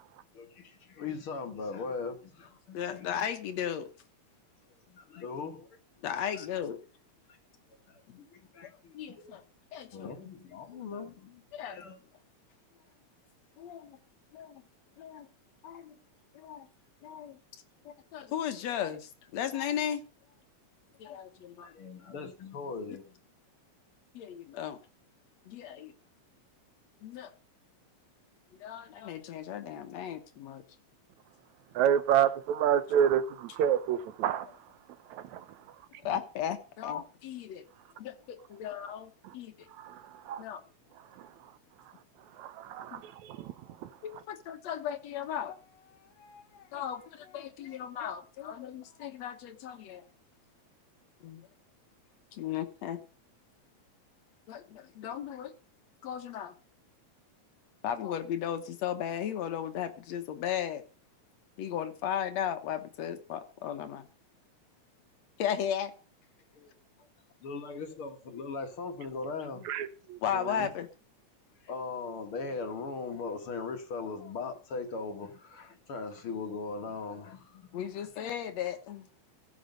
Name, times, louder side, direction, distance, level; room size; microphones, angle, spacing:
voice 1, 0.3-3.2 4.9-5.7 6.3-6.5 8.2-9.3 9.9-12.0 21.7-23.1 67.4-69.7 71.6-77.8, left 4 dB, 50° left, 2.1 m, -39 dB
voice 2, 2.7-3.9 5.2-5.3 6.0-6.8 8.1-8.2 8.6-9.4 9.7-10.3 11.5-11.8 13.6-14.0 14.3-14.6 15.0-15.3 15.6-16.0 16.3-16.7 17.0-17.4 17.9-20.0 21.0-21.7 22.9-23.0 24.1-24.8 25.5-25.9 27.0-27.3 28.6-30.6 36.0-37.6 38.0-39.5 40.4-40.6 42.9-43.0 44.0-50.0 51.2-51.5 52.3-53.0 54.5-55.5 56.0-56.5 57.8-60.8 61.6-64.1 65.4-65.9 70.2-70.9 77.7-79.1, left 9 dB, 70° left, 2.3 m, -36 dB
voice 3, 31.8-34.5 35.1-35.4 39.8-40.4 41.2-41.3 42.4-43.5 43.8-43.9 69.7-70.2, right 9 dB, 80° right, 2.2 m, -28 dB
16.0 x 6.5 x 5.2 m
omnidirectional pair, 3.3 m